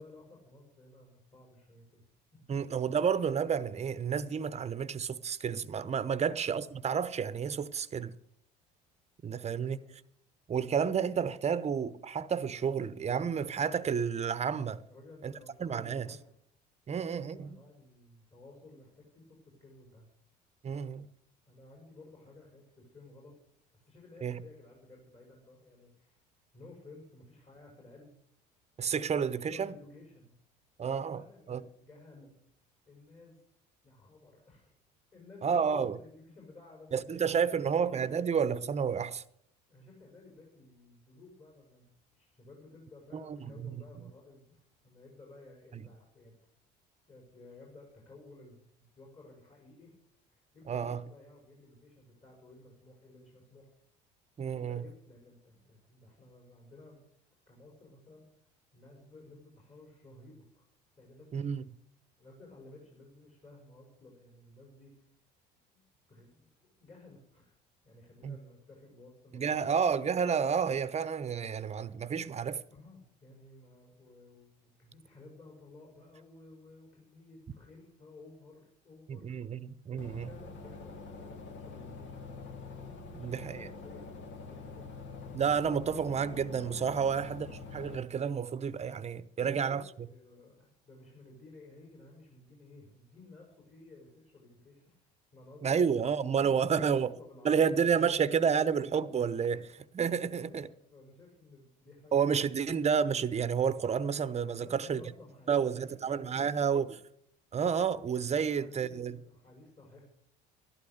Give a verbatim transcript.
العلاقة في مصر هنا صعب شويتين. مم، هو ده برضه نابع من ايه؟ الناس دي ما اتعلمتش سوفت سكيلز، ما ما ما جاتش اصلا، ما تعرفش يعني ايه سوفت سكيلز. انت فاهمني؟ والكلام ده انت محتاجه حتى في الشغل يا عم، في حياتك العامة. يا راجل انت انت بتتعامل مع كل ناس. كل مم، انواع التواصل محتاج فيه سوفت سكيلز فعلا. مم، مم. انا عندي برضو حاجه خايف تتفهم غلط، بس شايف ان هي عاديه ايه؟ يا جدعان بجد، بعيدا بقى يعني. نو اوفنس، مفيش حاجه في العلم السكشوال اسمها سيكشوال اديوكيشن. اديوكيشن. اه فعلا اه جهل الناس. يا خبر الناس اه بتاخد اه الاديوكيشن بتاعها ده بس انت شايف ان هو في اعدادي ولا في ثانوي احسن؟ انا شايف اعدادي بدايه البلوغ بقى، لما الشباب بتبدا فعلا تكون بقى مم. غرائز. لما يبدا بقى يعني أيوة. يبدا يت- يبدا تكون الذكر الحقيقي. اه يبدا يخش اه بقى يعرف ايه الليميتيشنز بتاعته، وايه المسموح وايه اللي مش مسموح. يبدا مم. يف لان ال- ال- ال- ده احنا عندنا كمصر مثلا نسبه نسبه تحرش رهيبه. لان الناس دي مم. الناس دي ما اتعلمتش، الناس دي مش فاهمه اصلا، يعني الناس دي بغ- جهله. يعني خلينا نتفق بوصف ان جه... هم اه جهلة، اه هي فعلا يعني ما, عند... ما فيش معرفة. اه يعني ما و- وكميه حالات بقى طلاق بقى و- و- وكميه خلفه اوفر اوفر. مم. دي مم. فعلا جهله دي حقيقة. حرفيا. لا انا متفق معاك جدا بصراحة، واي حد يشوف حاجة غير كده المفروض يبقى يعني يراجع بالظبط. نفسه. ده مش من الدين، ايه يا جدعان؟ مش من الدين، ايه الدين نفسه فيه سيكشوال اديوكيشن؟ احنا نهزر ليه؟ ايوه اه، امال هو الدين اصلا امال هي الدنيا العقيده ماشية كده يعني بالحب ولا ايه؟ بالظبط. فانا شايف ان دي هو مش حاجه. الدين ده، مش يعني هو القرآن مثلا ما ما ذكرش الجنة اصلا حديث وازاي تتعامل صحيح معاها و... اه اه وازاي ت... حديث حديث صحيح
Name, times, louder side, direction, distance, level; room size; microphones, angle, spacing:
voice 1, 0.0-2.1 2.3-2.6 9.2-10.0 14.9-16.3 16.9-20.1 21.5-23.4 23.7-26.2 26.5-28.1 29.3-30.4 30.9-32.4 32.9-33.4 33.8-34.7 35.1-37.9 39.7-46.3 47.1-49.9 50.3-53.7 54.5-57.0 57.5-58.3 58.7-60.7 61.0-61.5 62.2-65.1 65.7-65.8 66.1-66.5 66.8-67.6 67.8-69.6 72.7-79.4 79.9-82.5 83.1-85.5 89.3-95.8 96.2-98.7 100.3-102.4 104.5-106.0 106.3-106.9 108.4-110.1, left 2 dB, 30° left, 5.3 m, -55 dB
voice 2, 2.5-8.1 9.2-9.8 10.5-14.8 15.2-15.3 15.6-16.1 16.9-17.6 20.6-21.1 24.2-24.4 28.8-29.7 30.8-31.6 35.4-36.0 36.9-39.2 43.1-43.4 50.7-51.0 54.4-54.8 61.3-61.6 68.2-68.4 69.3-72.6 79.1-80.3 83.1-83.7 85.3-89.8 95.6-97.1 97.4-100.7 102.1-105.0 105.5-107.0 107.5-109.2, right 7 dB, 30° right, 0.9 m, -30 dB
sound 1, 80.0-88.0, left 4 dB, 60° left, 1.7 m, -46 dB
12.0 x 12.0 x 6.7 m
hypercardioid pair, 70°, 21 cm